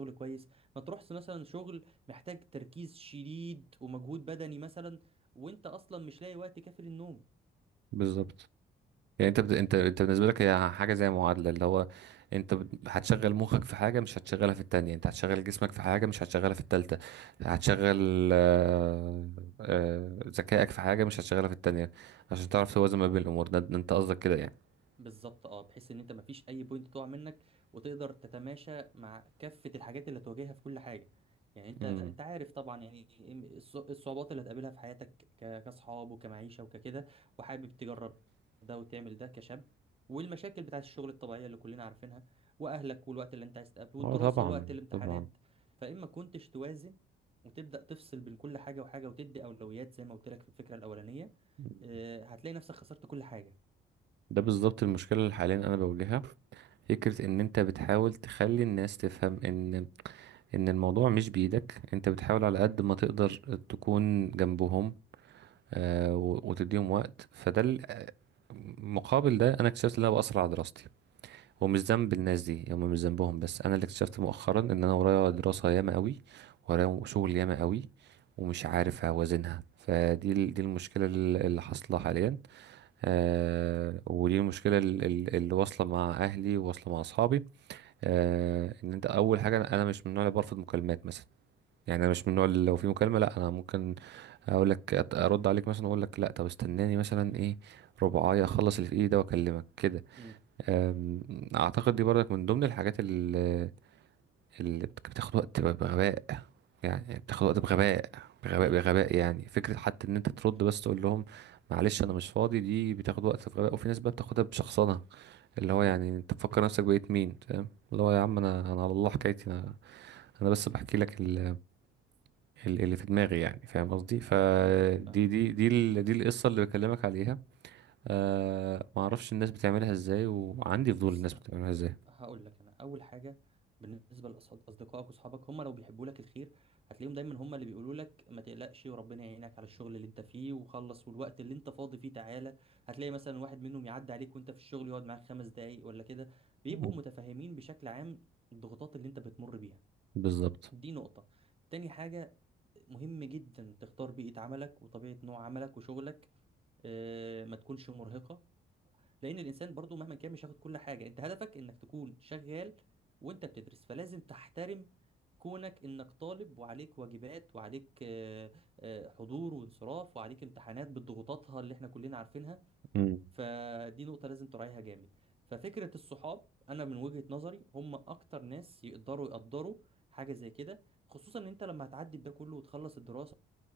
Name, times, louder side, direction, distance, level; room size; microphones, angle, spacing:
voice 1, 0.0-5.0 5.3-7.2 25.0-31.1 31.6-35.1 35.4-38.1 38.6-39.7 40.1-42.3 42.6-45.3 45.8-47.0 47.4-51.3 51.8-53.5 100.2-100.3 107.5-107.9 108.6-108.7 125.1-125.2 131.3-131.4 132.1-133.4 133.8-148.2 148.5-149.8 150.7-152.3 152.8-156.2 156.8-158.4 159.2-162.7 163.2-164.9 165.4-172.6 173.4-175.1 175.5-179.8 180.1-180.8 181.1-183.3, right 4 dB, 30° right, 0.8 m, -45 dB
voice 2, 7.9-8.3 9.2-24.5 31.8-32.1 44.0-44.6 45.0-45.2 51.6-51.7 54.3-64.9 65.3-65.5 65.7-68.1 68.5-70.9 71.2-77.9 78.4-79.6 79.9-87.4 87.7-91.2 91.9-100.3 100.6-103.7 104.5-106.4 106.8-121.6 122.6-127.4 127.7-131.9 146.7-146.9 150.2-150.5 172.9-173.2, right 12 dB, 60° right, 0.5 m, -30 dB
9.6 x 5.9 x 2.5 m
cardioid pair, 90°, 20 cm